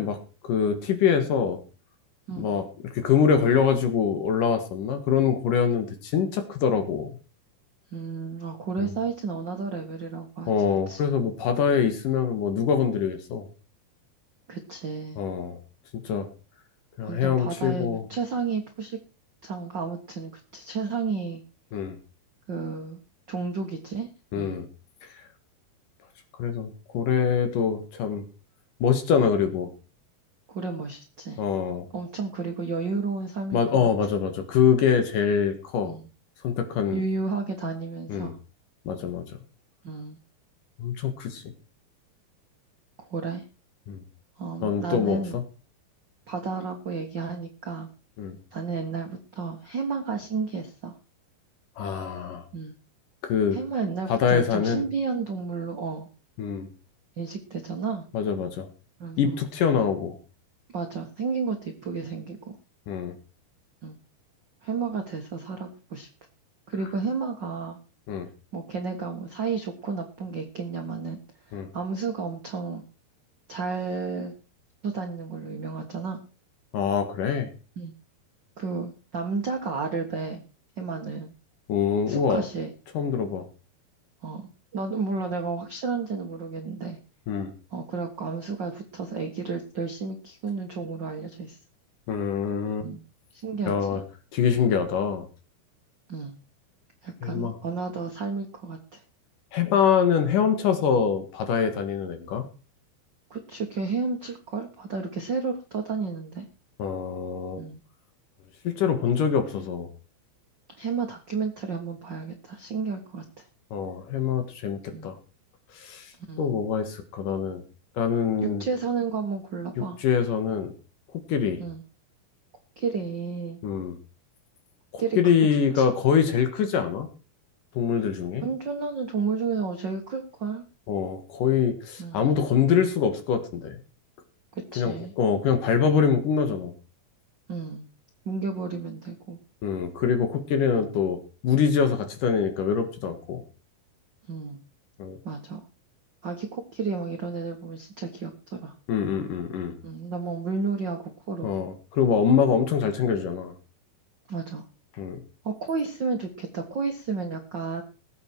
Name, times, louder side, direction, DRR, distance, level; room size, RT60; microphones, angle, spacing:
voice 1, 0.0-1.6 2.4-7.2 8.8-8.9 10.5-13.5 15.2-15.6 15.9-16.3 17.0-18.1 21.7-22.0 24.3-24.7 26.4-28.2 28.8-29.7 31.4-31.9 33.5-35.9 36.4-37.0 38.1-38.3 38.9-39.2 40.8-41.5 43.9-44.0 44.6-45.4 48.2-48.4 51.8-52.4 53.2-53.6 54.1-54.8 56.4-56.7 58.1-58.7 59.2-60.2 62.9-63.1 68.1-68.3 71.5-71.7 76.7-77.5 81.7-82.4 82.9-83.4 87.3-87.5 92.1-92.9 93.7-94.0 94.3-95.3 97.2-97.5 99.5-102.5 106.8-107.6 108.6-109.9 113.7-115.2 115.8-116.1 116.4-117.6 118.0-118.6 120.0-120.7 121.3-121.6 123.6-124.0 124.9-127.1 127.7-128.5 130.9-133.8 134.8-136.7 139.6-141.2 141.4-143.4 145.0-145.2 148.9-149.8 151.4-153.5 155.0-155.2, left 7 dB, 60° left, 8 dB, 3.0 m, -24 dB
voice 2, 7.9-10.5 10.9-11.0 14.5-15.2 17.0-19.0 19.4-21.4 22.5-23.0 23.3-24.1 24.4-24.6 30.5-31.4 31.9-33.9 35.8-36.1 36.9-38.4 39.8-40.2 43.0-43.4 44.4-45.4 46.3-47.9 48.5-50.9 52.5-52.7 53.5-56.1 57.2-58.1 59.0-59.4 60.7-62.5 63.8-64.0 64.6-66.1 66.7-67.8 68.5-71.2 71.5-72.8 73.5-74.3 74.8-76.2 77.8-77.9 78.6-80.4 80.8-81.3 82.1-82.7 84.2-84.5 84.7-87.0 87.7-91.6 92.8-93.0 93.3-94.0 96.1-96.3 97.0-99.0 103.3-106.5 107.6-107.8 110.8-113.4 114.9-115.1 116.3-116.5 118.4-120.0 121.6-121.8 122.8-123.6 125.0-125.2 125.7-125.8 128.4-130.6 132.0-132.3 134.7-135.1 137.5-137.8 138.2-139.4 144.3-144.6 145.2-145.6 146.2-148.7 149.8-151.5 154.3-154.6 155.4-157.8, right 4 dB, 60° right, 3 dB, 1.1 m, -32 dB
19.5 x 8.1 x 4.6 m, 0.34 s
omnidirectional pair, 4.5 m